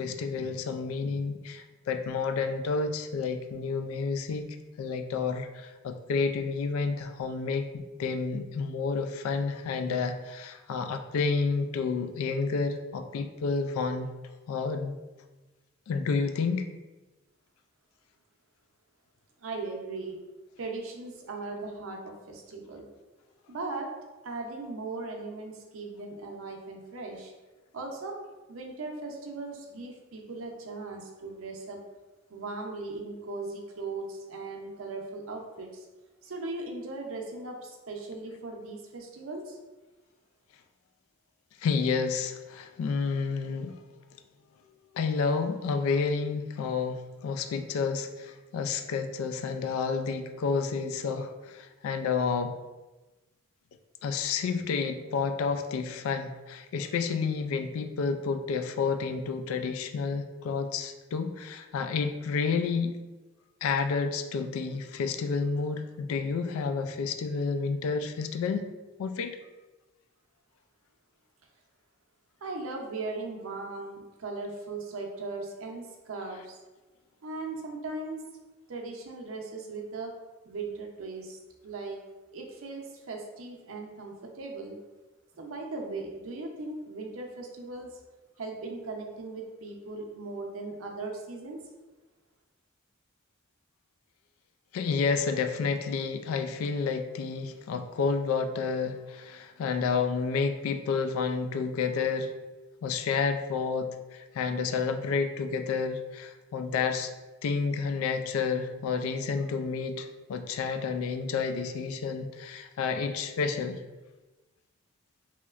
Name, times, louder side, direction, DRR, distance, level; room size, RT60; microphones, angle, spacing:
voice 1, 0.0-4.5 4.8-14.1 14.5-15.0 15.9-16.7 41.6-43.8 44.9-52.6 54.0-63.0 63.6-68.6 69.0-69.4 94.7-102.3 102.8-107.1 107.4-113.8, left 5 dB, 85° left, 9 dB, 0.3 m, -30 dB
voice 2, 19.4-20.2 20.6-22.9 23.5-23.9 24.2-27.3 27.7-28.2 28.5-31.8 32.3-35.9 36.2-39.6 72.4-76.5 77.2-78.2 78.7-80.2 80.5-82.0 82.3-84.8 85.4-88.0 88.4-91.6, right 3 dB, 80° right, 1 dB, 0.5 m, -38 dB
3.1 x 2.8 x 2.4 m, 1.1 s
head